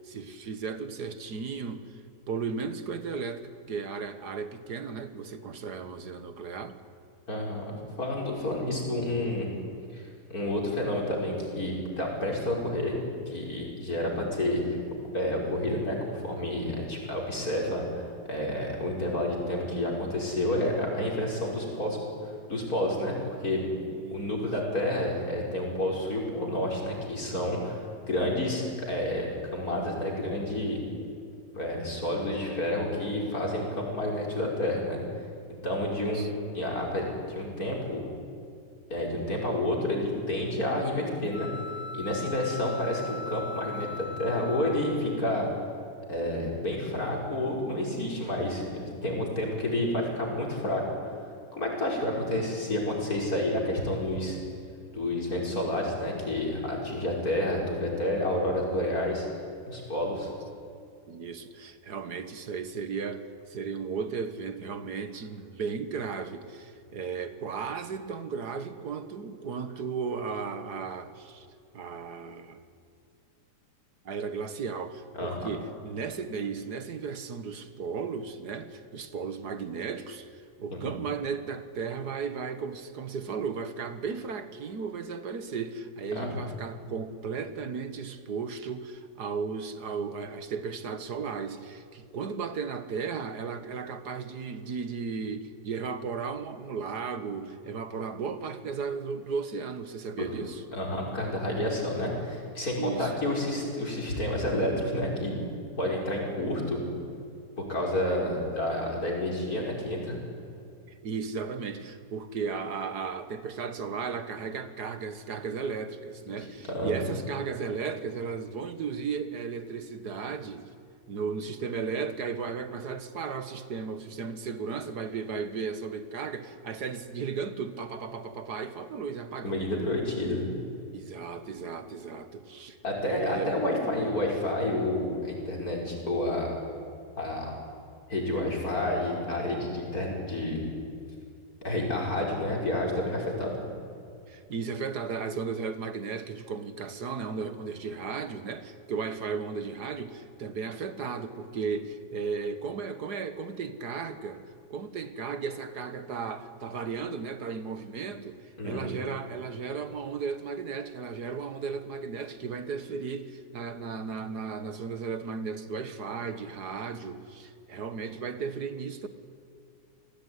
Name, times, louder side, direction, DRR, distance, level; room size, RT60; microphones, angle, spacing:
voice 1, 0.0-2.0 2.3-6.8 23.9-24.3 35.9-36.3 61.1-71.5 71.7-72.6 74.1-80.3 80.6-100.6 102.8-103.2 108.2-108.3 110.9-120.7 121.1-129.7 130.9-132.8 133.0-133.6 144.3-154.4 154.7-169.1, right 5 dB, 80° right, 10 dB, 2.1 m, -35 dB
voice 2, 7.3-7.7 8.0-9.5 9.9-13.0 13.3-14.8 15.1-22.0 22.5-23.6 24.1-30.8 31.5-35.0 35.6-36.2 36.5-38.0 38.9-41.5 41.9-45.5 46.1-50.8 51.5-54.4 54.9-59.3 59.7-60.3 75.2-75.5 80.7-80.9 86.1-86.3 100.7-105.4 105.8-106.8 107.7-110.2 116.7-117.1 129.4-130.5 132.8-136.5 137.2-137.5 138.1-140.6 141.6-143.5 158.6-158.9, left 1 dB, 65° left, -1 dB, 6.3 m, -29 dB
sound 1, 41.3-45.4, left 4 dB, 25° left, 0.7 m, -39 dB
28.5 x 19.5 x 9.9 m, 2.4 s
omnidirectional pair, 1.7 m